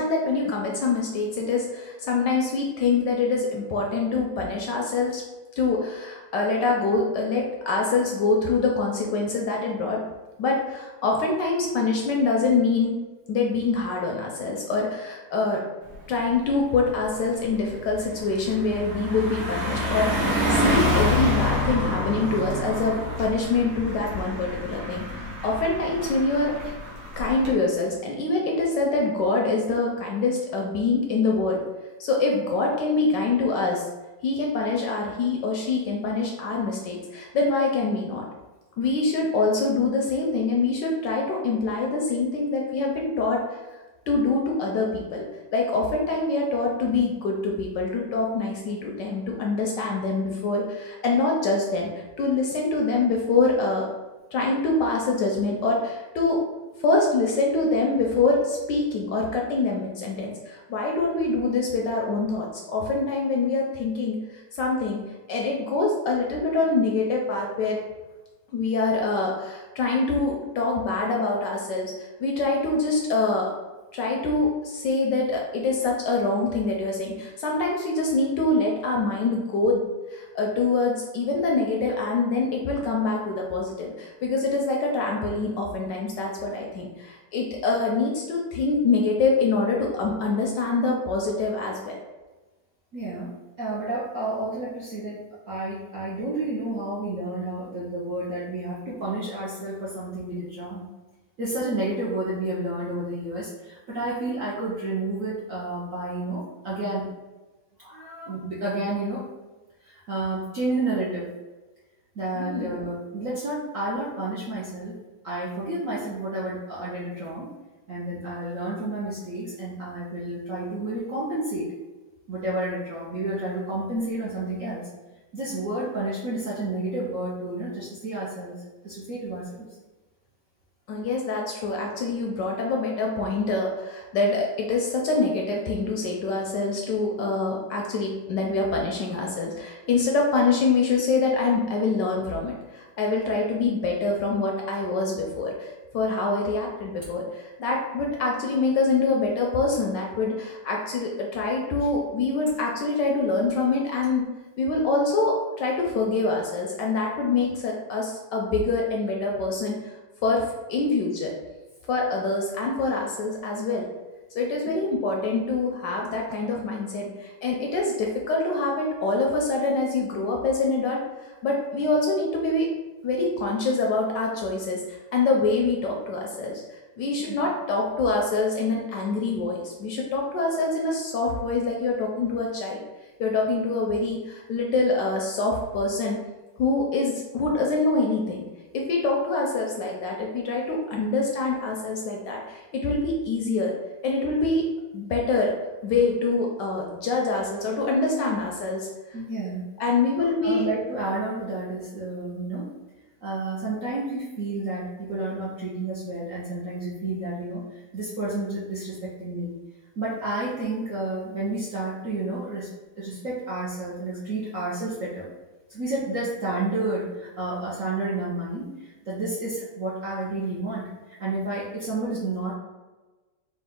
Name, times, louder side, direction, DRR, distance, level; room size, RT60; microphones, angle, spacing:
voice 1, 0.0-5.2 5.6-10.0 10.4-13.0 13.3-15.6 16.1-26.5 27.2-31.6 32.0-33.9 34.2-38.2 38.8-43.4 44.1-45.3 45.5-53.9 54.3-56.4 56.8-65.0 65.3-67.8 68.5-73.5 73.9-79.8 80.1-92.0 112.4-112.7 130.9-154.3 154.6-159.9 160.2-161.3 161.9-163.9 164.3-172.7 173.0-176.6 177.0-182.8 183.2-186.2 186.6-188.4 188.7-193.8 194.0-195.6 195.8-198.9 199.8-200.7, left 3 dB, 70° left, 0 dB, 1.1 m, -25 dB
Car passing by, 15.9-16.2 16.6-27.5, left 1 dB, 85° right, 1.8 m, -28 dB
voice 2, 92.9-100.9 101.4-107.1 107.8-109.2 109.8-111.3 112.1-117.5 117.9-121.7 122.3-124.8 125.3-129.7 164.7-164.8 177.3-177.4 199.1-199.7 200.2-202.7 203.2-209.5 210.0-212.7 213.0-215.3 215.7-220.9 221.2-222.5, right 2 dB, 65° right, -7 dB, 0.8 m, -30 dB
4.2 x 2.5 x 3.6 m, 1.2 s
omnidirectional pair, 2.2 m